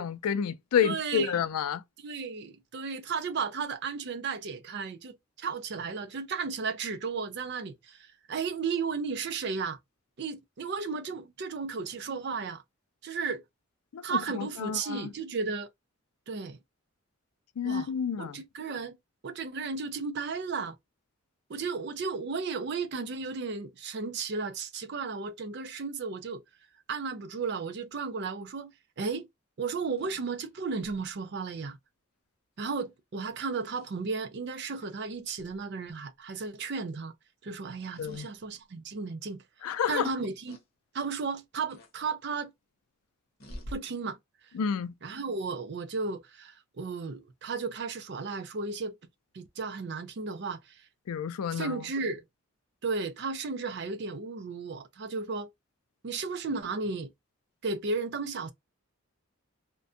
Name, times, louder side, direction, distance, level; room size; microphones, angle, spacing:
voice 1, 0.0-1.8 13.9-15.1 17.6-18.4 38.0-38.3 39.6-40.1 44.5-44.9 51.1-51.8, left 7 dB, 85° left, 0.4 m, -30 dB
voice 2, 0.8-1.3 2.0-9.8 10.2-12.6 13.0-13.4 14.0-15.7 16.3-16.6 17.6-17.9 18.2-19.0 19.2-20.8 21.5-26.4 26.9-28.7 29.0-29.3 29.6-31.8 32.6-37.1 37.4-39.4 39.9-40.6 40.9-42.5 43.7-44.2 45.0-49.0 49.3-50.9 51.5-52.2 52.8-55.5 56.0-57.1 57.6-58.5, right 4 dB, 50° right, 0.4 m, -34 dB
sound 1, 29.9-31.0 32.7-32.8 33.6-34.0 34.8-35.0 35.4-35.6 37.9-38.3 38.9-39.0 40.5-40.6 41.7-41.9 43.4-43.8, equal, 45° left, 0.8 m, -47 dB
2.5 x 2.2 x 2.5 m
head